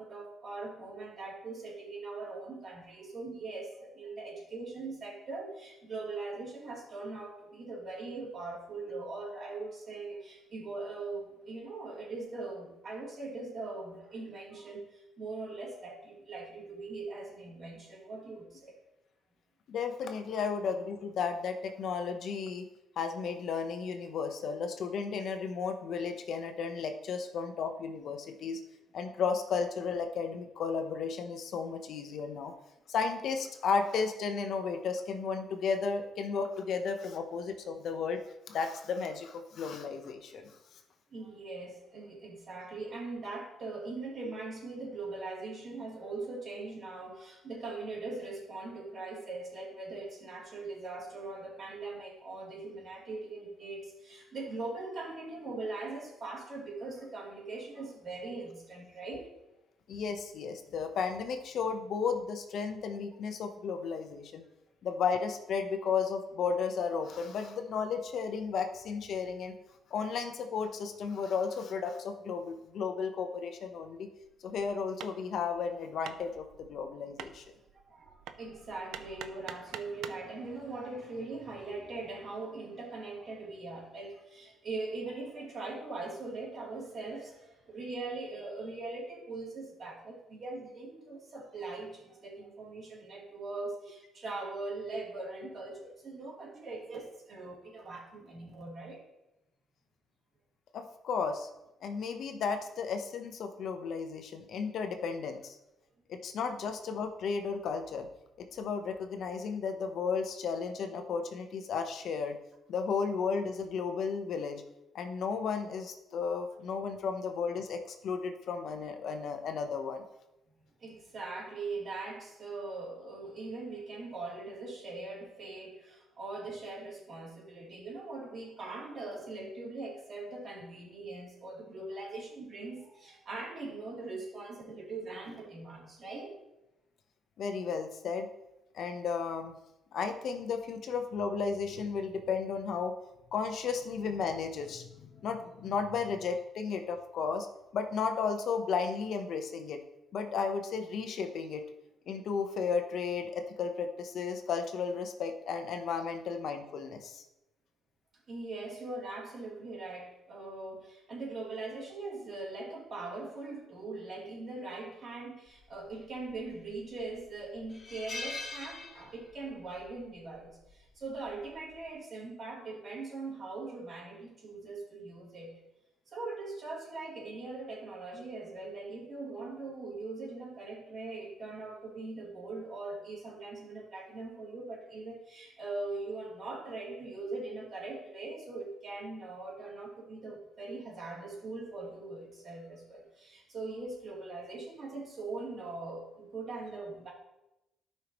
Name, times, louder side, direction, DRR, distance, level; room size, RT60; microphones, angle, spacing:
voice 1, 0.0-18.7 41.1-59.3 63.1-63.3 77.9-99.0 120.8-136.3 145.2-145.3 158.3-175.5 176.1-197.1, right 3 dB, 50° right, -4 dB, 3.3 m, -41 dB
voice 2, 19.7-22.7 23.0-28.6 28.9-32.5 32.9-38.2 38.5-40.5 59.9-64.4 64.8-69.5 69.9-74.1 74.4-77.4 100.7-101.5 101.8-105.6 106.1-108.1 108.4-112.4 112.7-114.6 114.9-120.0 137.4-138.3 138.7-139.5 139.9-142.9 143.3-147.5 147.7-149.8 150.1-151.6 152.1-157.2, left 5 dB, 70° left, 6 dB, 1.0 m, -34 dB
Hammer, 74.2-80.3, right 9 dB, 90° right, 0.5 m, -47 dB
sound 1, 166.3-166.8 167.2-167.3 167.7-169.5 169.8-170.0 171.3-171.6, left 2 dB, 35° left, 3.0 m, -41 dB
13.0 x 5.7 x 3.1 m, 0.93 s
cardioid pair, 90°, 0 cm